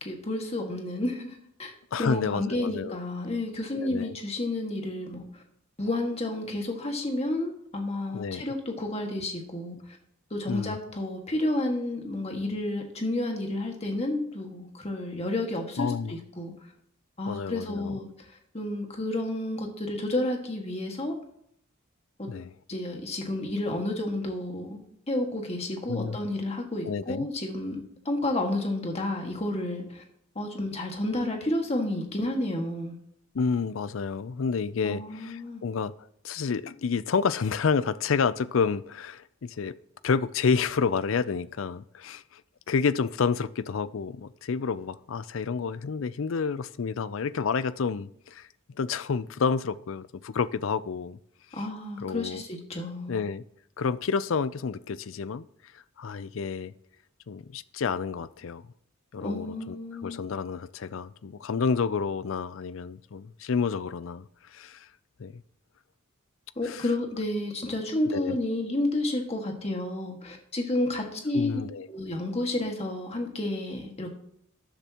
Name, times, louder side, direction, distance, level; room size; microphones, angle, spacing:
voice 1, 0.0-1.7 2.0-5.2 5.8-9.8 10.3-16.5 17.2-18.1 18.5-21.2 22.2-22.3 22.7-24.8 25.1-30.0 30.4-32.9 34.8-35.6 51.5-53.1 59.2-60.2 66.6-71.6 71.9-74.1, left 1 dB, 30° left, 1.8 m, -31 dB
voice 2, 1.9-3.0 3.7-4.2 8.1-8.5 10.5-10.8 15.8-16.2 17.3-18.0 22.3-22.5 25.9-26.2 26.8-27.3 33.3-35.9 36.2-39.8 40.0-42.4 42.7-48.5 48.8-51.2 51.5-51.6 52.0-52.4 53.1-53.4 53.8-55.4 56.0-56.7 57.3-58.6 59.1-64.3 64.5-64.9 65.2-65.4 66.6-66.8 68.0-68.4 71.3-71.9, left 5 dB, 65° left, 0.5 m, -29 dB
13.5 x 10.5 x 2.9 m
head